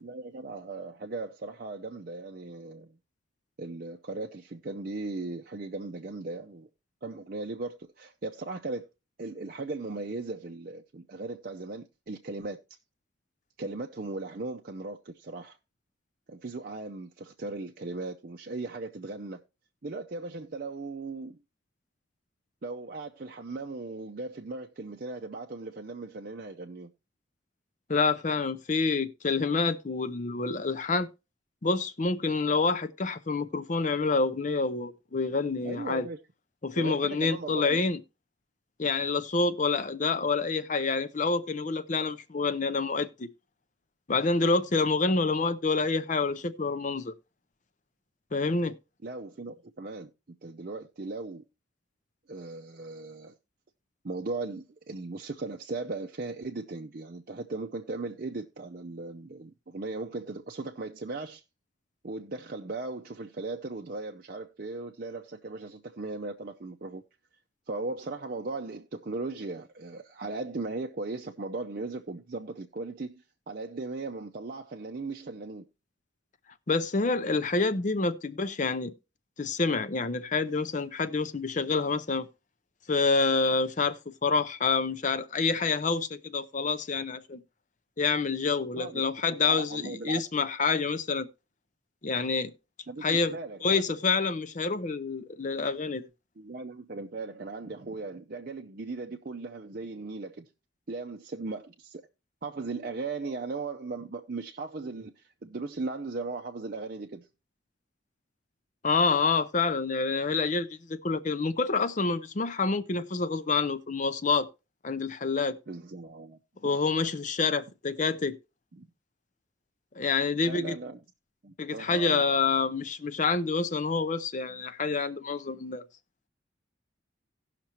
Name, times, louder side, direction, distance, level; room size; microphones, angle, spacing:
voice 1, 0.0-3.0 3.6-6.7 7.0-8.9 9.2-12.6 13.6-15.6 16.3-19.4 19.8-21.4 22.6-26.9 35.6-36.2 36.8-37.8 49.0-51.4 52.3-53.3 54.0-61.4 62.0-67.0 67.7-75.7 88.8-89.0 89.5-90.2 92.9-93.8 96.4-100.5 100.9-102.0 102.4-107.3 115.7-116.8 118.7-118.9 120.4-121.0 121.4-122.7, right 3 dB, 50° right, 0.6 m, -38 dB
voice 2, 27.9-31.1 31.6-36.1 36.6-38.0 38.8-43.3 44.1-47.1 48.3-48.8 76.7-78.9 79.4-82.3 82.9-87.4 88.0-91.3 92.0-92.5 93.0-93.4 93.6-96.1 108.8-114.5 114.8-115.6 116.6-118.4 120.0-120.8 121.6-125.8, left 4 dB, 40° left, 0.6 m, -27 dB
17.5 x 5.9 x 2.9 m
head